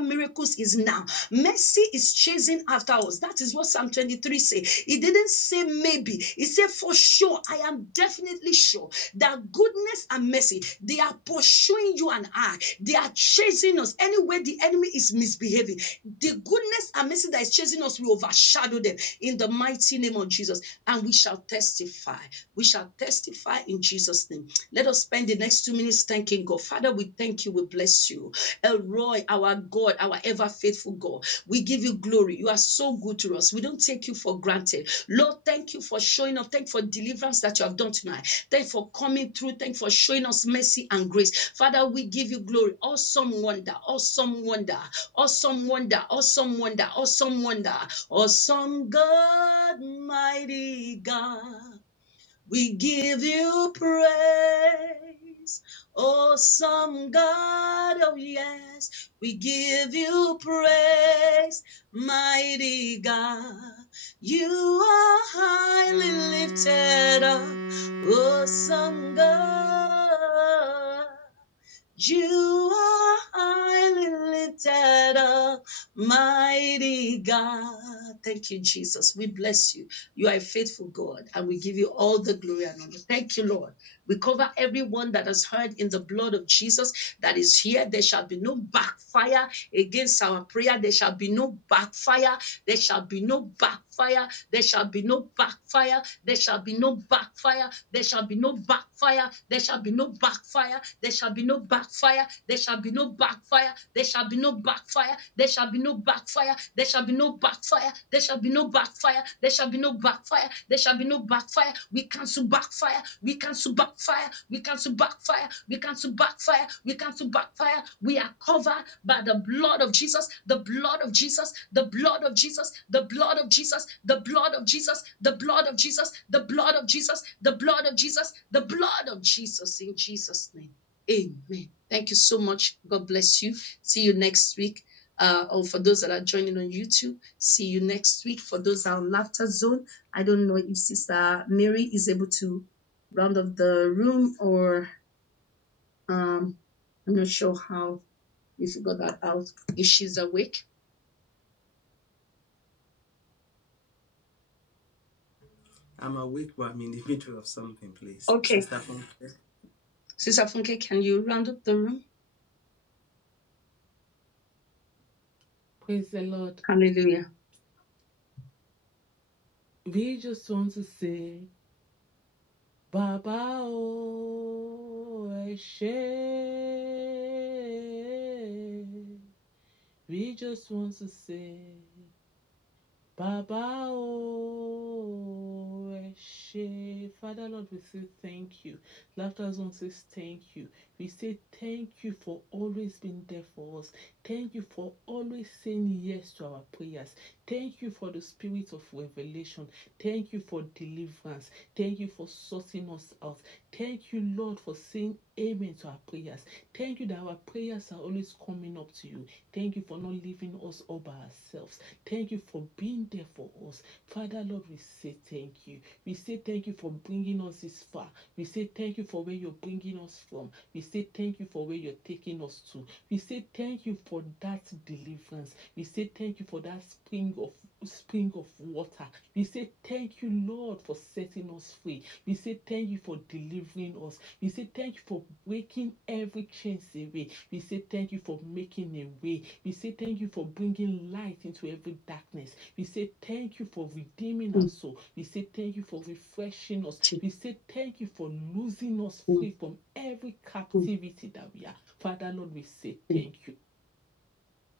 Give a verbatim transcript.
miracles is now. Mercy is chasing after us. That is what Psalm twenty-three says. It didn't say maybe. It said for sure. I am definitely sure that goodness and mercy, they are pursuing you and I. They are chasing us. Anywhere the enemy is misbehaving, the goodness and mercy that is chasing us will overshadow them in the mighty name of Jesus. And we shall testify. We shall testify in Jesus' name. Let us spend the next two minutes thanking God. Father, we thank you. We bless you. Elroy, our God, our ever faithful God. We give you glory. You are so good to us. We don't take you for granted. Lord, thank you for showing up. Thank you for deliverance that you have done tonight. Thank you for coming through. Thank you for showing us mercy and grace. Father, we give you glory. Awesome wonder. Awesome wonder. Awesome wonder. Awesome wonder. Awesome wonder. Awesome God, mighty God. We give you praise. Awesome God, oh yes, we give you praise, mighty God. You are highly lifted up, awesome God. You are highly lifted up, mighty God. Thank you, Jesus. We bless you. You are a faithful God, and we give you all the glory and honor. Thank you, Lord. We cover everyone that has heard in the blood of Jesus that is here. There shall be no backfire against our prayer. There shall be no backfire. There shall be no backfire. There shall be no backfire. There shall be no backfire. There shall be no backfire. There shall be no backfire. There shall be no backfire. There shall be no backfire. There shall be no backfire. There shall be no backfire. There shall be no backfire. There shall be no backfire. There shall be no backfire. There shall be no backfire. We cancel backfire. We cancel backfire. We cancel backfire. We cancel backfire. We cancel backfire. We are covered by the blood of Jesus. The blood of Jesus. The blood of Jesus. The blood of Jesus. The blood of Jesus. The blood of Jesus. The blood of Jesus. The blood of Jesus. The blood of Jesus. In Jesus' name. Amen. Thank you so much. God bless you. See you next week. Uh, or for those that are joining on YouTube, see you next week. For those that are on Laughter Zone, I don't know if Sister Mary is able to round up the room, or um, I'm not sure how we figure that out, if she's awake. I'm awake, but I'm in the middle of something, please. Okay. Sister Funke. Sister Funke, can you round up the room? Praise the Lord. Hallelujah. We just want to say, Baba o Eshe. We just want to say, Baba o Eshe. Father Lord, we say thank you. Laughter Zone says thank you. We say thank you for always being there for us. Thank you for always saying yes to our prayers. Thank you for the spirit of revelation. Thank you for deliverance. Thank you for sorting us out. Thank you, Lord, for saying amen to our prayers. Thank you that our prayers are always coming up to you. Thank you for not leaving us all by ourselves. Thank you for being there for us. Father, Lord, we say thank you. We say thank you for bringing us this far. We say thank you for where you're bringing us from. We say thank you for where you're taking us to. We say thank you for that deliverance. We say thank you for that spring of spring of water. We say thank you, Lord, for setting us free. We say thank you for delivering us. We say thank you for breaking every chains away. We say thank you for making a way. We say thank you for bringing light into every darkness. We say thank you for redeeming us soul. We say thank you for refreshing us. We say thank you for losing us free from every captivity that we are. Father, Lord, we say thank you.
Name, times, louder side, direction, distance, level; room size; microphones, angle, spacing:
voice 1, 0.0-51.8 52.5-71.3 72.0-130.7 131.1-134.7 135.2-137.1 137.4-139.8 140.1-142.6 143.1-145.0 146.1-146.5 147.1-148.0 148.6-150.6 158.3-158.6 160.2-162.0 166.7-167.3 244.5-244.7 249.3-249.5 250.7-250.9 253.1-253.2, left 5 dB, 50° left, 0.6 m, -24 dB
Wind instrument woodwind instrument, 65.9-70.0, right 2 dB, 60° right, 1.0 m, -33 dB
voice 2, 155.4-159.4, left 3 dB, 70° left, 1.3 m, -37 dB
voice 3, 165.8-166.5 169.9-171.5 172.9-179.3 180.1-182.1 183.2-227.5 227.8-229.1 229.3-235.2 235.5-251.7 252.0-253.5, equal, 5° right, 0.6 m, -37 dB
3.9 x 2.7 x 2.2 m
head